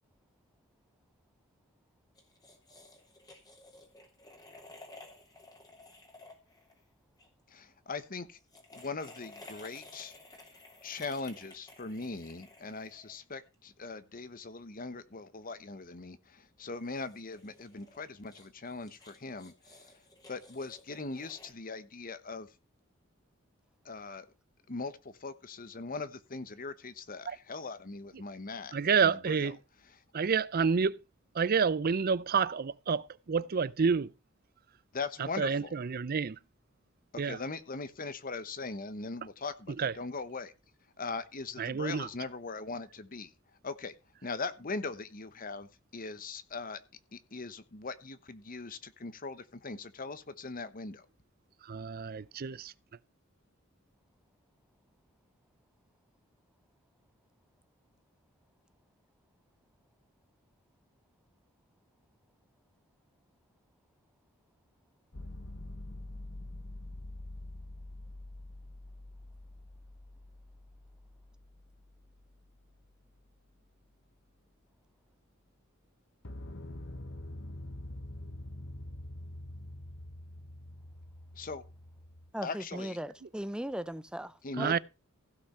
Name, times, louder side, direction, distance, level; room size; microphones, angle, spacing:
sound 1, 2.1-7.3 8.3-13.5 16.7-21.5, left 2 dB, 20° left, 3.0 m, -54 dB
voice 1, 7.5-8.4 8.7-10.1 10.8-19.9 20.3-22.5 23.8-24.3 24.7-29.5 29.9-30.0 34.9-35.7 37.1-40.5 41.0-43.3 43.6-43.9 44.2-46.8 47.1-51.1 81.3-81.6 82.4-83.0 84.4-84.8, left 3 dB, 45° left, 1.1 m, -40 dB
voice 2, 28.7-29.6 30.1-31.0 31.3-34.1 35.4-36.4 37.2-37.4 39.8-39.9 41.6-42.1 51.6-52.7 84.6-84.8, right 6 dB, 45° right, 0.5 m, -29 dB
sound 2, 65.1-72.9 76.2-82.3, left 1 dB, 60° left, 1.3 m, -46 dB
voice 3, 82.3-84.7, right 1 dB, 5° right, 0.6 m, -38 dB
16.0 x 5.7 x 5.6 m
head